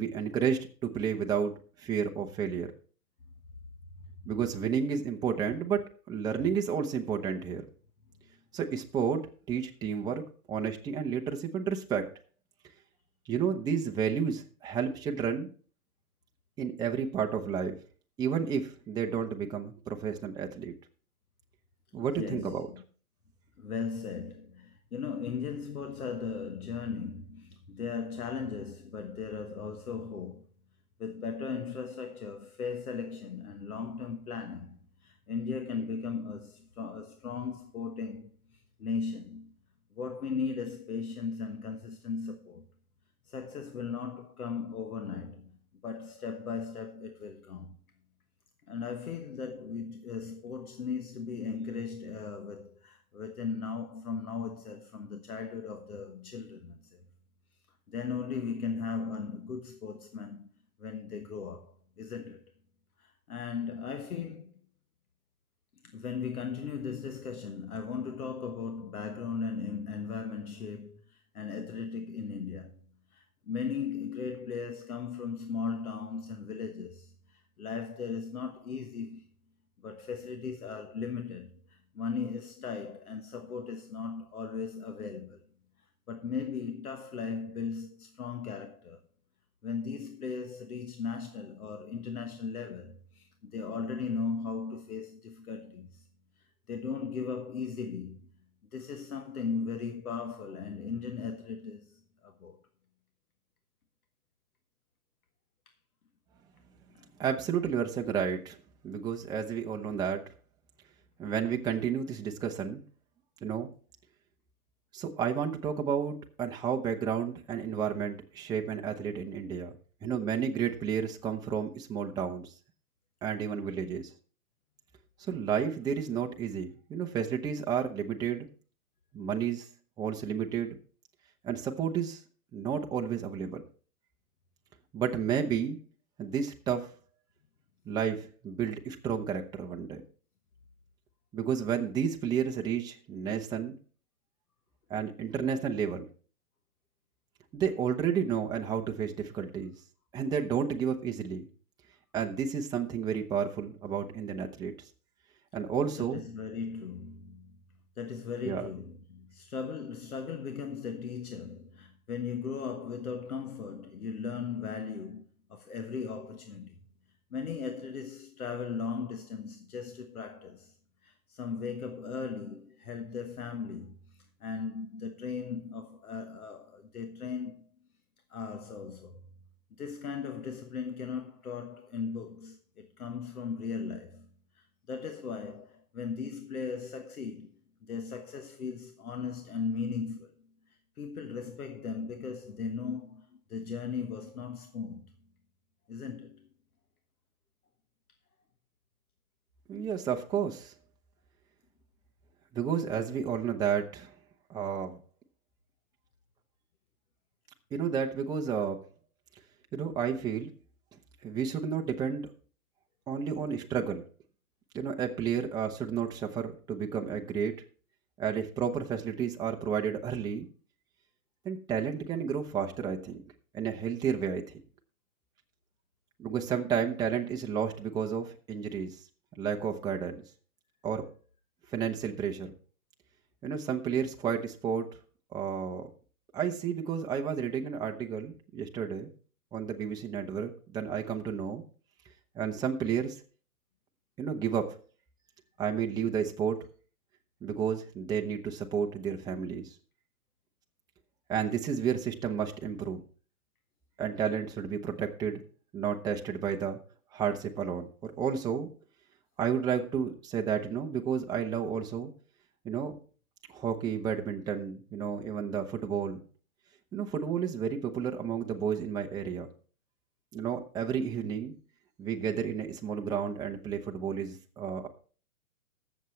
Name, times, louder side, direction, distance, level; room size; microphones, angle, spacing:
voice 1, 0.0-2.7 4.3-5.8 6.1-7.7 8.5-10.2 10.5-12.1 13.3-15.5 16.6-17.8 18.2-20.7 21.9-22.7 107.2-108.6 108.8-110.2 111.2-112.8 113.4-113.7 114.9-119.7 120.0-122.5 123.2-124.1 125.3-128.5 129.1-129.7 130.0-130.8 131.4-132.2 132.5-133.6 134.9-135.8 136.2-136.9 137.9-140.0 141.3-143.8 144.9-146.1 147.5-149.7 150.1-151.4 152.1-154.7 155.5-156.2 158.4-158.7 199.7-200.7 202.5-204.1 204.5-205.0 207.7-208.8 209.7-210.5 211.2-212.3 213.1-214.0 214.7-217.5 218.2-220.5 221.4-223.2 223.5-224.4 226.2-229.0 229.4-230.2 230.8-231.0 231.7-232.5 233.4-234.9 235.3-235.9 236.3-239.1 239.5-241.6 242.3-243.2 244.2-244.7 245.6-246.6 247.4-249.7 251.3-253.0 254.0-255.4 255.7-256.8 257.1-258.7 259.4-262.1 262.6-262.9 263.5-266.2 266.9-269.5 270.3-271.5 272.0-274.9, right 7 dB, 10° right, 0.7 m, -31 dB
voice 2, 22.2-22.8 23.6-30.5 31.0-39.5 39.9-42.7 43.3-45.5 45.8-47.7 48.7-57.1 57.9-60.5 60.8-62.4 63.0-64.5 65.8-72.8 73.1-79.3 79.8-85.4 86.1-89.0 89.6-96.0 96.7-98.2 98.7-102.6 106.9-107.1 156.0-157.6 158.0-166.8 167.3-170.7 171.0-177.7 178.3-179.2 179.7-184.3 184.5-187.5 187.8-190.3 191.0-195.1 195.9-196.5, left 6 dB, 85° left, 1.3 m, -37 dB
20.0 x 7.1 x 3.2 m
hypercardioid pair, 140°, 43 cm